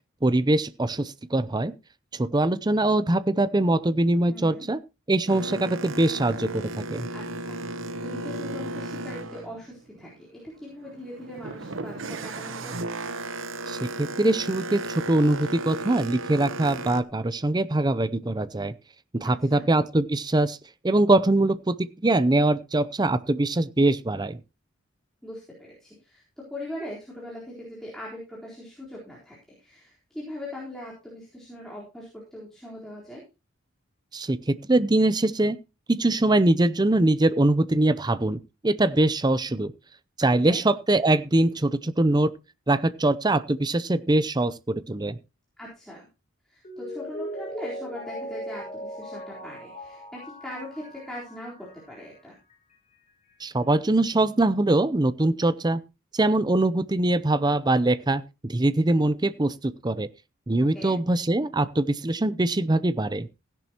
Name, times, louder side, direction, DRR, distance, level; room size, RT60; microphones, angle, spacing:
voice 1, 0.2-1.7 2.1-4.8 5.1-7.1 13.7-14.8 15.1-18.7 19.1-20.6 20.8-24.4 34.1-35.6 35.9-39.7 40.2-42.3 42.7-45.2 53.4-55.8 56.1-60.1 60.5-63.3, right 2 dB, 20° right, 15 dB, 0.6 m, -23 dB
voice 2, 4.3-4.6 7.1-12.8 19.2-19.6 25.2-33.2 40.4-40.6 45.6-46.1 46.5-52.4 60.7-60.9, left 1 dB, ahead, -5 dB, 4.0 m, -41 dB
Boat Water vehicle, 5.3-10.3 10.7-17.0, right 2 dB, 70° right, 1.0 m, -35 dB
Mallet percussion, 46.6-52.2 52.5-52.6, equal, 35° left, 3.6 m, -38 dB
16.0 x 10.5 x 3.0 m, 0.28 s
head